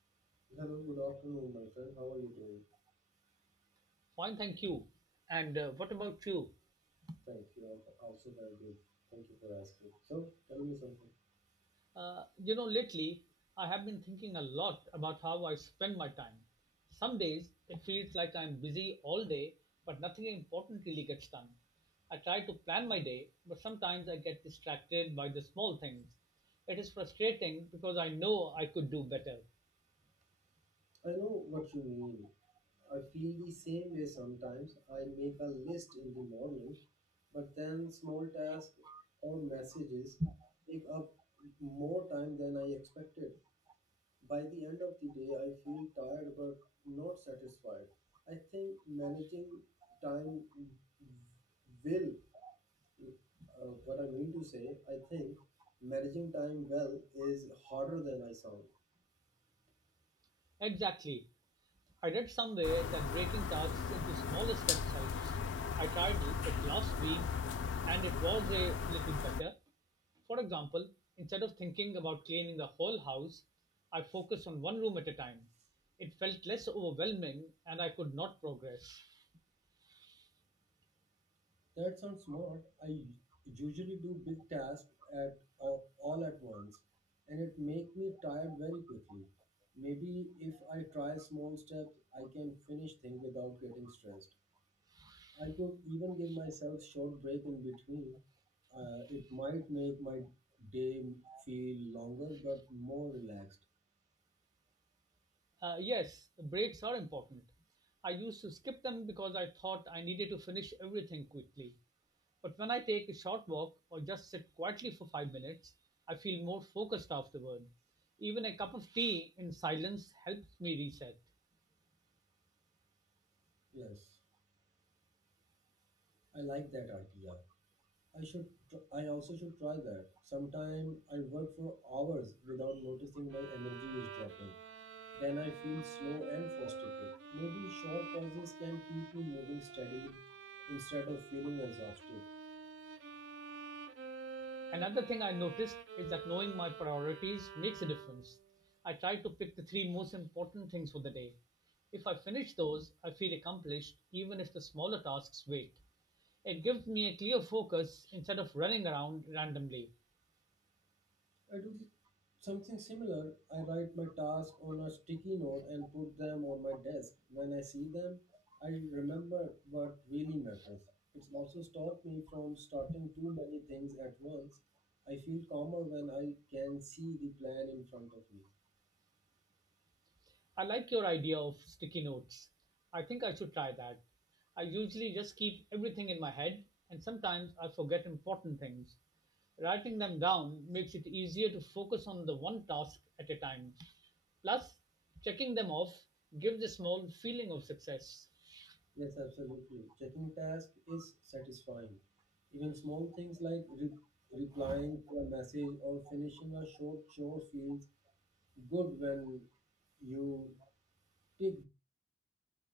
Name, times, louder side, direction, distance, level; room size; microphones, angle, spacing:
voice 1, 0.5-2.6 7.3-8.8 9.1-11.1 31.0-32.3 32.8-36.8 37.3-38.8 39.2-40.2 40.7-41.1 41.4-43.3 44.2-46.6 46.8-47.9 48.3-49.6 50.0-50.7 51.0-51.2 51.7-52.2 53.0-53.2 53.5-55.4 55.8-58.7 81.8-83.1 83.5-86.8 87.3-89.2 89.7-94.3 95.4-98.2 98.7-100.3 100.6-103.5 123.7-124.2 126.3-127.4 128.1-134.5 135.1-140.2 140.7-142.2 161.5-161.9 162.4-168.2 168.6-170.8 171.1-174.5 175.1-178.4 199.0-202.0 202.5-204.0 204.3-207.8 208.6-209.5 210.0-210.6 211.4-211.6, equal, 40° right, 0.9 m, -43 dB
voice 2, 4.2-4.8 5.3-6.5 12.0-13.2 13.6-16.4 16.9-19.5 19.9-21.5 22.1-26.1 26.7-29.4 38.9-39.0 40.2-40.3 45.7-45.8 49.0-49.1 60.6-61.2 62.0-65.4 65.8-67.3 67.9-69.6 70.3-70.9 71.2-73.4 73.9-75.5 76.0-79.2 79.9-80.2 95.0-95.4 101.3-101.4 105.6-107.4 108.0-111.7 112.4-115.6 116.1-117.7 118.2-121.1 144.7-148.3 148.8-151.3 151.9-155.7 156.4-159.9 170.7-170.8 180.6-182.5 182.9-184.0 184.6-186.6 186.9-188.9 189.6-193.9 194.4-194.7 195.2-196.0 196.3-198.7 204.6-204.8, right 2 dB, 20° right, 0.4 m, -39 dB
sound 1, 62.6-69.4, left 6 dB, 85° left, 0.4 m, -37 dB
sound 2, 133.3-148.4, right 6 dB, 85° right, 0.4 m, -48 dB
4.4 x 3.6 x 2.2 m
head